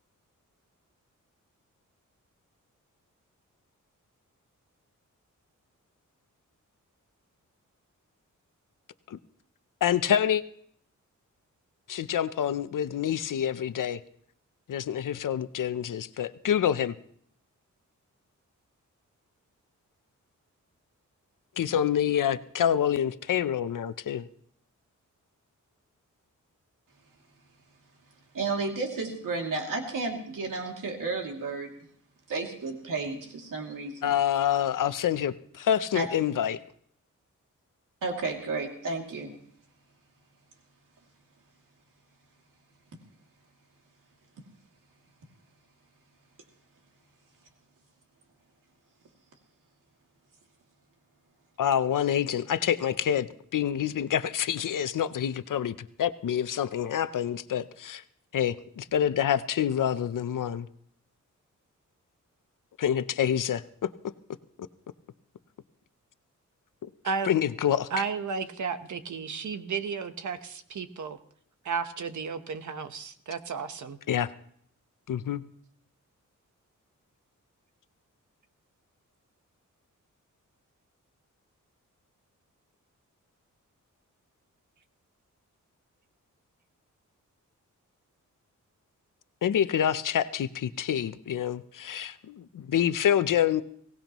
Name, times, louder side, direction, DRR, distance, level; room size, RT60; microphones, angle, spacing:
voice 1, 9.8-10.4 11.9-14.0 14.7-16.9 21.6-24.3 34.0-36.6 51.6-53.3 53.5-58.0 58.3-60.7 62.8-63.9 67.2-67.9 74.1-74.3 75.1-75.4 89.4-93.6, left 9 dB, 80° left, 13 dB, 0.7 m, -27 dB
voice 2, 28.3-31.7 32.3-34.1 35.9-36.1 38.0-39.3, right 3 dB, 80° right, 1 dB, 2.7 m, -32 dB
voice 3, 67.9-71.2 71.6-74.0, right 5 dB, 65° right, 9 dB, 1.1 m, -33 dB
22.5 x 18.0 x 3.0 m, 0.65 s
wide cardioid pair, 180°, 31 cm